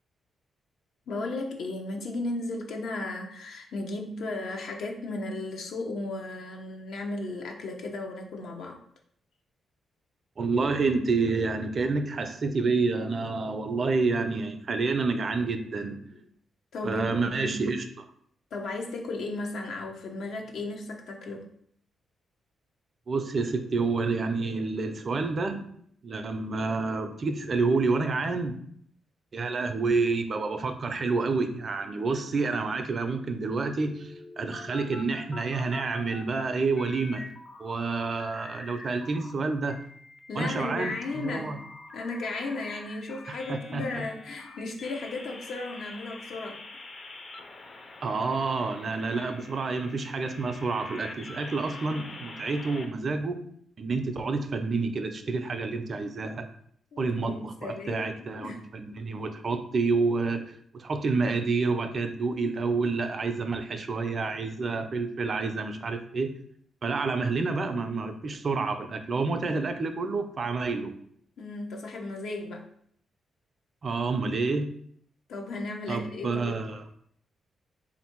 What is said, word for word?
بقولك ايه، ما تيجي ننزل كده نجيب حاجات من السوق ونعمل أكلة كده وناكل مع بعض. والله انت يعني كأنك حسيتي بيا انا والله يعني حاليا انا جعان جدا. طب فماشي قشطة. طب عايز تاكل ايه مثلا، او في دماغك ايه نفسك تاكله؟ بص يا ستي، هو يعني السؤال ده لما بتيجي تسأليه لي وانا جعان، يا لهوي ببقى بفكر حلو قوي. يعني بصي انا معاكي بقى، ممكن دلوقتي ادخلك ان احنا ايه هنعمل بقى ايه وليمة. ولو سألتني السؤال ده لا، وانا انا شبعان اللي هو جعانة. انا جعانة يعني نشوف حاجة كده، نشتري حاجاتها بسرعة ونعملها بسرعة. آه لا لا لا، بسرعة إيه؟ مفيش حاجة اسمها سرعة في الأكل. الأكل أصلا متعته ومزاجه إن أنت تقعدي تفنني كده، تشتري الحاجة اللي أنت عايزاها، تدخلي يا المطبخ بقى بتاعك سلام. تقعدي تفنني وتحطي و... وتحطي المقادير، وبعد كده تدوقي الأول، لا عايزة ملح شوية، عايزة فلفل، عايزة مش عارف إيه. فلا، على مهلنا بقى، ما ما فيش سرعة في الأكل. هو متعة الأكل كله في عمايله. مم، انت صاحب مزاج بقى. آه أمال إيه؟ طب هنعمل اكل طب ايه طيب؟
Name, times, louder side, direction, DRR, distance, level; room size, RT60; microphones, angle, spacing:
voice 1, 1.1-8.8 16.1-16.2 16.7-17.7 18.5-21.5 40.3-41.6 41.9-46.6 56.9-58.6 71.4-72.7 75.3-76.6, left 2 dB, 75° left, 2 dB, 0.8 m, -35 dB
voice 2, 10.4-16.0 16.8-17.8 23.1-25.6 26.0-28.6 29.3-37.3 37.6-39.8 40.3-41.6 43.3-43.9 48.0-53.4 53.8-56.5 57.0-66.3 66.8-70.9 73.8-74.7 75.9-76.8, right 4 dB, 45° right, 8 dB, 0.5 m, -28 dB
sound 1, 33.8-36.4 36.7-39.3 39.7-52.9, left 2 dB, 40° left, 0.6 m, -45 dB
3.5 x 2.6 x 4.4 m, 0.65 s
cardioid pair, 95°, 0 cm